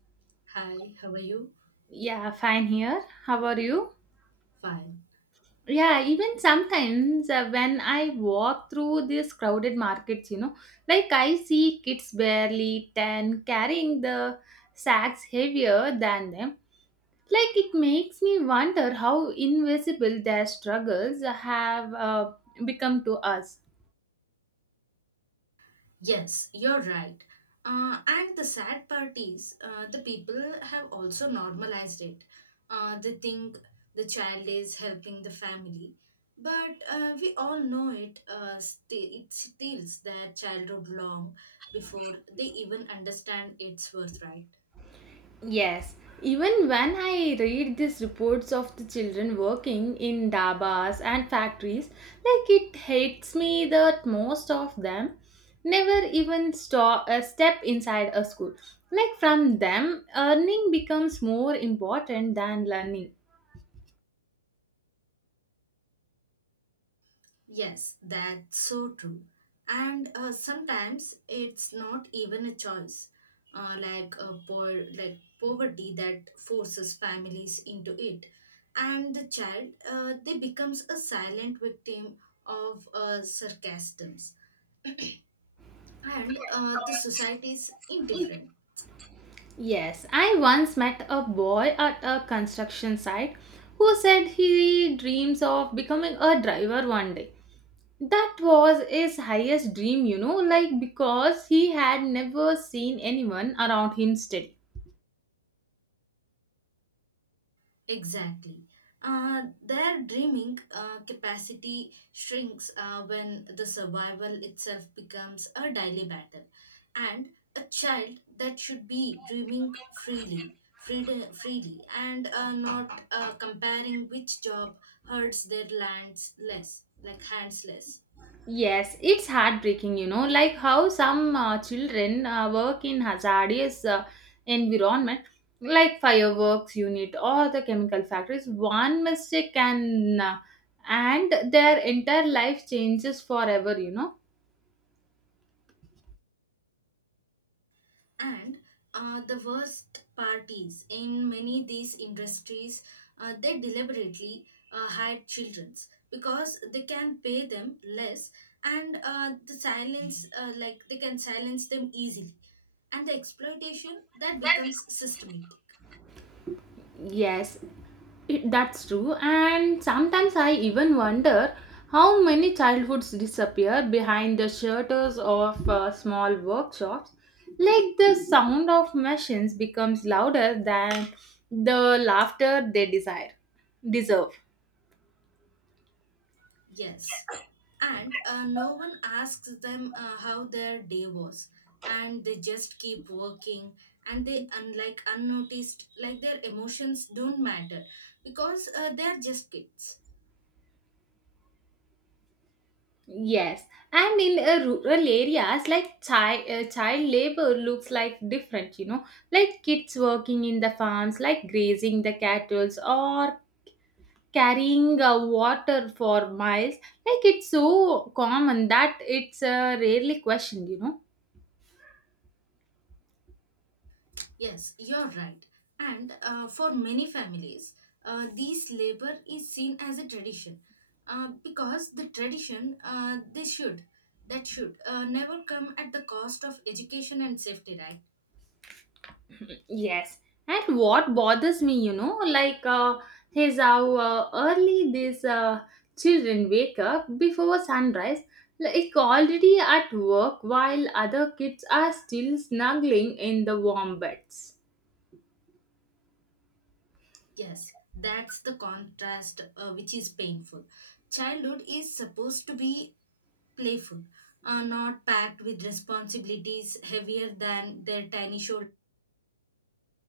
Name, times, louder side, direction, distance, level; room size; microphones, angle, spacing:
voice 1, 0.5-1.5 4.6-5.0 26.0-27.4 27.6-32.4 32.7-33.6 33.9-35.9 36.4-44.4 67.5-69.2 69.7-73.0 73.5-82.1 82.5-84.3 84.8-85.2 86.0-88.5 107.9-108.6 109.0-117.3 117.5-120.5 120.8-128.0 148.2-148.6 148.9-149.8 150.2-154.4 154.7-155.8 156.1-162.3 162.9-165.5 186.7-187.2 187.8-191.4 191.8-199.9 224.2-225.4 225.8-230.5 231.1-233.8 234.2-238.0 257.4-262.9 263.6-268.6, right 4 dB, 80° right, 1.3 m, -33 dB
voice 2, 1.9-3.9 5.7-10.5 10.9-14.4 14.9-16.5 17.3-23.4 45.4-45.9 46.2-55.1 55.6-58.5 58.9-63.1 86.4-87.2 88.1-88.3 89.6-93.4 93.8-97.3 98.0-104.5 128.5-134.1 134.5-135.2 135.6-140.4 140.8-144.1 164.4-164.6 166.5-166.6 167.0-167.5 168.3-177.1 177.5-181.1 181.5-183.3 183.8-184.3 187.1-187.4 188.6-188.7 191.8-191.9 203.1-203.6 203.9-213.4 214.3-216.8 217.1-220.9 239.5-240.1 240.5-245.6 246.0-248.2 248.6-254.2, right 4 dB, 5° right, 0.3 m, -24 dB
5.0 x 2.6 x 2.3 m
hypercardioid pair, 170°, 0 cm